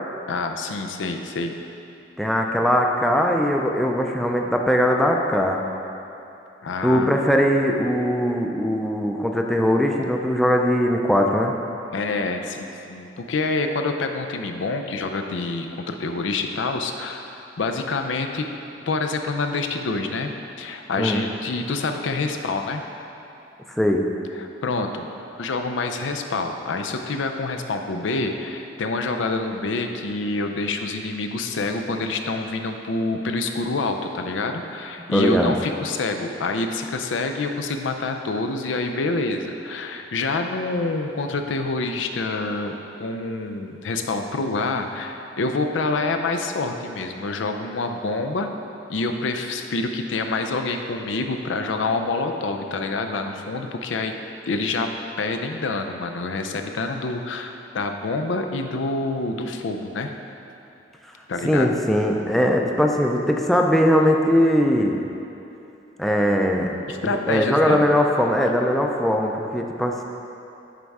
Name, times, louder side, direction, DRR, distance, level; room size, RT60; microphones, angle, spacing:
voice 1, 0.3-1.6 6.6-7.2 11.9-18.5 18.9-20.3 20.6-22.8 24.4-25.1 25.4-48.5 48.9-54.1 54.5-54.9 55.2-60.1 61.3-61.7 66.9-67.8, left 3 dB, 90° left, 5 dB, 0.5 m, -27 dB
voice 2, 2.2-5.6 6.8-11.5 21.0-21.2 23.8-24.0 35.1-35.5 61.4-65.0 66.0-66.7 67.3-70.0, equal, ahead, 1 dB, 0.4 m, -20 dB
9.4 x 3.5 x 4.7 m, 2.9 s
head